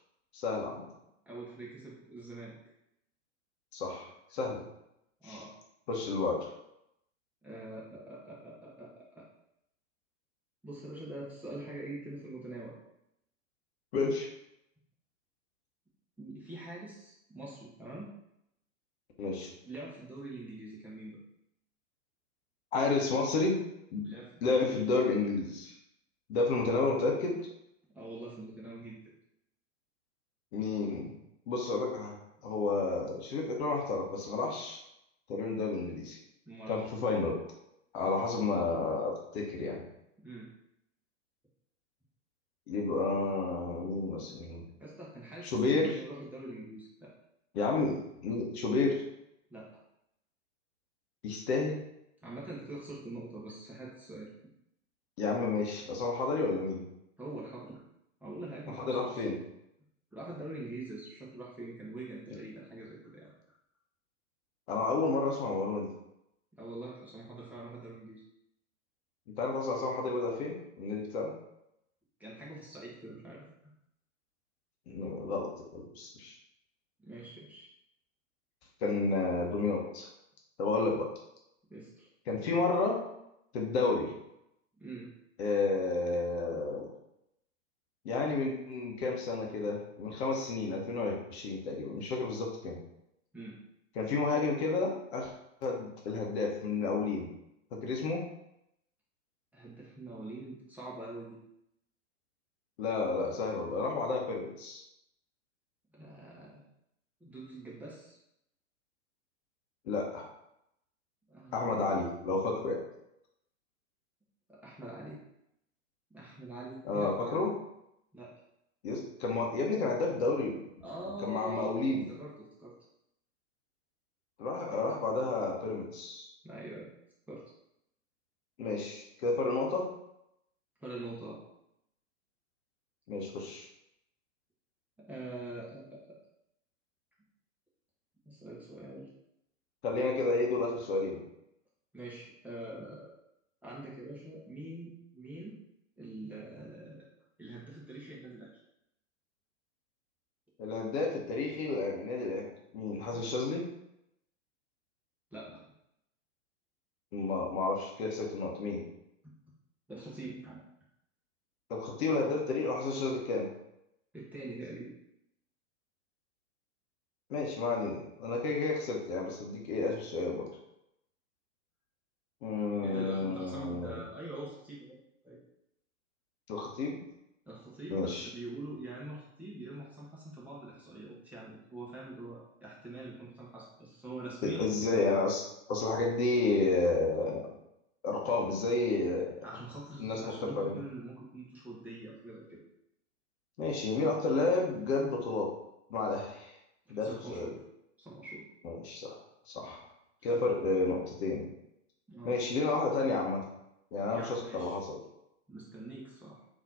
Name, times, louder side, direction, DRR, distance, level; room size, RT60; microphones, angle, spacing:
voice 1, 0.3-0.9 3.7-4.6 5.2-5.4 5.9-6.5 13.9-14.3 19.2-19.5 22.7-23.6 23.9-24.0 24.4-25.8 26.3-27.4 30.5-31.1 31.5-32.2 32.4-34.8 35.3-36.2 36.7-37.3 37.9-39.8 42.7-44.7 45.4-45.9 47.5-49.0 51.2-51.8 55.2-56.8 58.8-59.4 64.7-65.9 69.4-71.3 74.9-76.3 78.8-80.1 80.6-81.1 82.3-83.0 83.5-84.1 85.4-86.9 88.0-92.8 94.0-95.3 95.6-97.3 97.7-98.2 102.8-104.8 109.9-110.3 111.5-112.8 116.8-117.5 118.8-120.6 121.2-122.0 124.4-126.3 128.6-129.9 133.1-133.7 139.8-141.2 150.6-153.6 157.1-158.8 161.7-163.5 167.3-170.5 172.4-174.0 176.5-177.0 177.9-178.3 184.4-185.4 185.7-187.5 188.0-189.3 190.0-190.8 193.6-195.5 195.9-196.5 196.9-197.5 198.6-199.2 199.5-199.8 200.2-201.5 202.2-203.4 203.9-205.0, left 3 dB, 55° left, 0 dB, 1.0 m, -31 dB
voice 2, 1.3-2.5 5.2-5.5 7.4-9.2 10.6-12.8 16.2-18.1 19.7-21.2 24.0-25.0 27.9-29.0 33.5-33.6 36.5-37.1 38.0-38.2 40.2-40.5 44.8-47.1 49.5-49.8 52.2-54.3 57.2-57.8 58.2-59.3 60.1-63.3 66.5-68.2 72.2-73.5 77.0-77.7 81.7-82.1 84.8-85.2 93.3-93.6 99.5-101.4 105.9-106.6 107.2-108.2 111.3-112.0 114.5-115.2 116.1-117.5 118.1-118.3 120.8-122.7 124.7-124.8 126.4-126.9 127.3-127.4 130.8-131.4 135.0-136.1 138.2-139.1 141.9-143.1 143.6-145.6 146.0-147.1 147.4-148.5 153.1-153.3 155.3-155.6 159.2-159.3 159.9-160.6 164.1-164.9 172.8-174.9 175.2-175.4 177.5-184.9 189.4-192.6 196.9-197.6 198.0-198.5 200.2-200.5 202.1-202.4 204.1-204.8 205.5-206.4, right 2 dB, 5° right, -7 dB, 1.3 m, -44 dB
4.0 x 3.0 x 4.0 m, 0.80 s
figure-of-eight pair, 100°, 39 cm